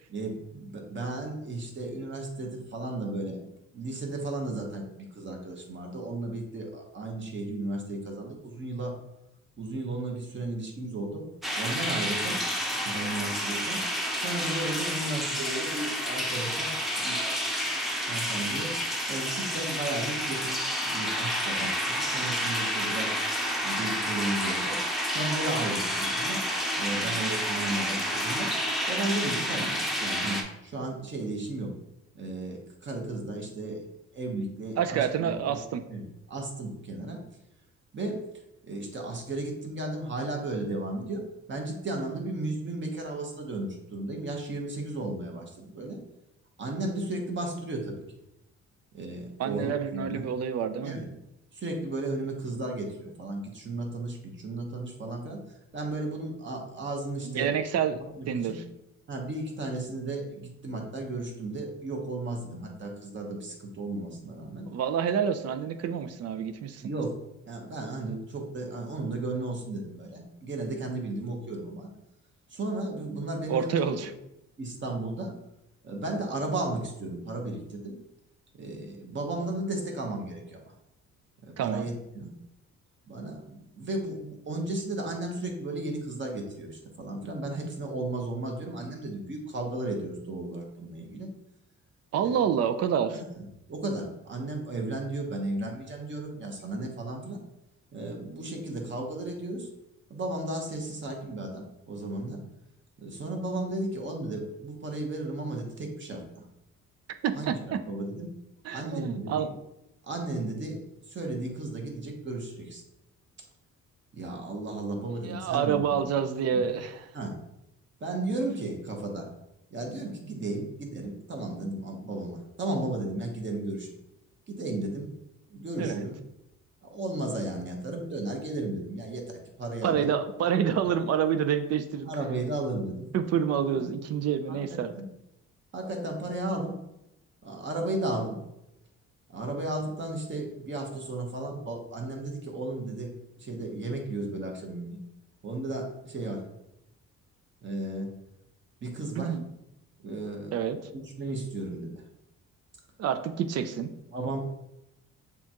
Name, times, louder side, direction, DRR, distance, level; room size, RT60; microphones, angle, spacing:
voice 1, 0.1-9.0 9.6-11.3 11.6-12.4 12.8-13.8 14.2-17.3 17.9-18.8 19.1-23.2 23.6-24.8 25.1-26.5 26.8-28.5 28.9-31.8 32.1-33.9 34.1-35.6 35.9-37.3 37.9-38.3 38.6-46.0 46.6-48.0 48.9-50.3 50.8-51.1 51.5-57.5 58.2-58.6 59.1-64.7 66.8-67.1 67.5-71.9 72.5-74.1 74.6-75.3 75.8-78.0 78.5-80.7 81.4-82.3 83.1-91.3 92.2-92.4 93.1-93.3 93.7-97.4 97.9-99.7 100.1-102.5 103.0-106.5 107.3-107.6 107.9-108.3 108.7-109.5 110.0-112.8 114.1-116.1 116.5-116.7 117.1-117.4 118.0-119.3 119.7-124.0 124.5-125.2 125.5-126.1 126.8-130.1 132.1-133.1 134.5-135.1 135.7-136.7 137.4-138.4 139.3-145.0 145.4-146.5 147.6-148.2 148.8-149.3 150.0-150.6 150.9-152.0 154.1-154.4, right 2 dB, 40° right, 2 dB, 1.0 m, -34 dB
sound 1, 11.4-30.4, equal, ahead, 0.7 m, -30 dB
voice 2, 34.8-35.8 49.4-51.0 57.2-58.6 64.7-66.9 73.5-74.1 81.6-81.9 92.1-93.2 107.2-107.8 108.6-109.5 114.9-117.1 125.8-126.1 129.8-132.1 133.1-134.9 149.2-149.4 150.5-150.9 153.0-153.9, right 8 dB, 55° right, 10 dB, 0.5 m, -28 dB
6.8 x 2.4 x 2.9 m, 0.85 s
cardioid pair, 90°, 30 cm